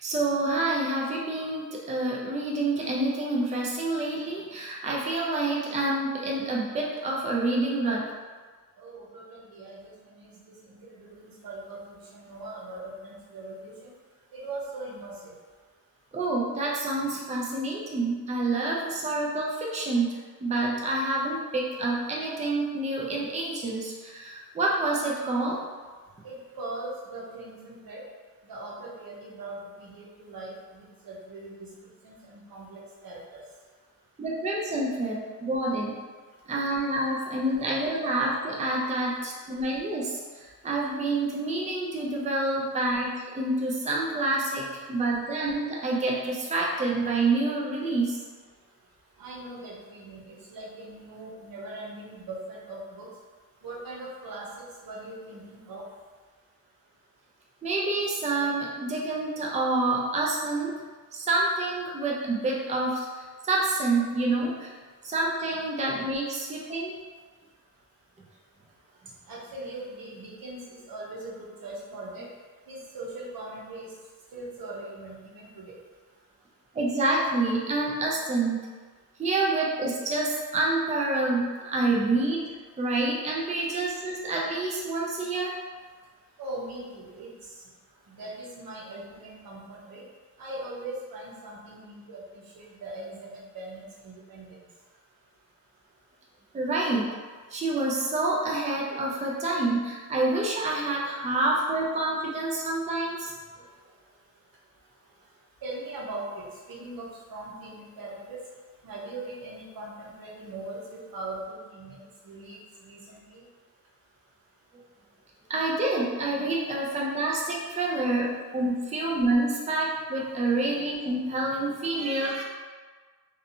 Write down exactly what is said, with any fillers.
So, hi, have you been uh, reading anything interesting lately? I feel like I'm in a bit of a reading rut. Oh, totally. I just finished this incredible historical fiction novel about the French Revolution. It was so immersive. Oh, that sounds fascinating. I love historical fiction, but I haven't picked up anything new in ages. What was it called? It calls The Crimson Thread. The author really brought the period to life with such vivid descriptions and complex characters. The Crimson Thread. Got it. And I've, I mean, I will have to add that to my list. I've been meaning to delve back into some classic, but then I get distracted by new release. I know that feeling. It's like a new, never ending buffet of books. What kind of classics were you thinking of? Maybe some Dickens or Austen, something with a bit of substance, you know, something that makes you think. Absolutely, Dickens is always a good choice for that. His social commentary is still so relevant even today. Exactly, and Austen. Herewith is just unparalleled. I read, write, and read just at least once a year. Oh, me too. It's that is my ultimate comfort rate. I always find something new to appreciate the Elizabeth Bennet's independence. Right, she was so ahead of her time. I wish I had half her confidence sometimes. Tell me about it. Speaking of strong female characters, have you read any contemporary novels with powerful female leads recently? I did. I read a fantastic thriller a few months back with a really compelling female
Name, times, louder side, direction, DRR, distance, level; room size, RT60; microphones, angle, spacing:
voice 1, 0.0-8.1 16.1-25.6 34.2-36.0 36.5-48.2 57.6-60.7 61.1-63.1 63.5-64.7 65.0-66.9 76.7-78.6 79.2-82.4 82.8-85.5 96.5-97.1 97.5-103.3 115.5-122.4, right 2 dB, 20° right, -3 dB, 0.4 m, -27 dB
voice 2, 8.8-10.3 10.7-11.8 12.1-13.9 14.3-15.3 26.2-28.0 28.5-31.5 32.0-33.4 49.2-53.1 53.6-54.5 54.8-55.8 69.3-70.6 70.9-72.2 72.7-73.9 74.3-75.6 86.4-87.3 88.1-90.0 90.4-94.5 105.6-108.4 108.8-113.4, right 2 dB, 85° right, -5 dB, 0.8 m, -40 dB
2.8 x 2.3 x 2.6 m, 1.4 s
wide cardioid pair, 130°, 34 cm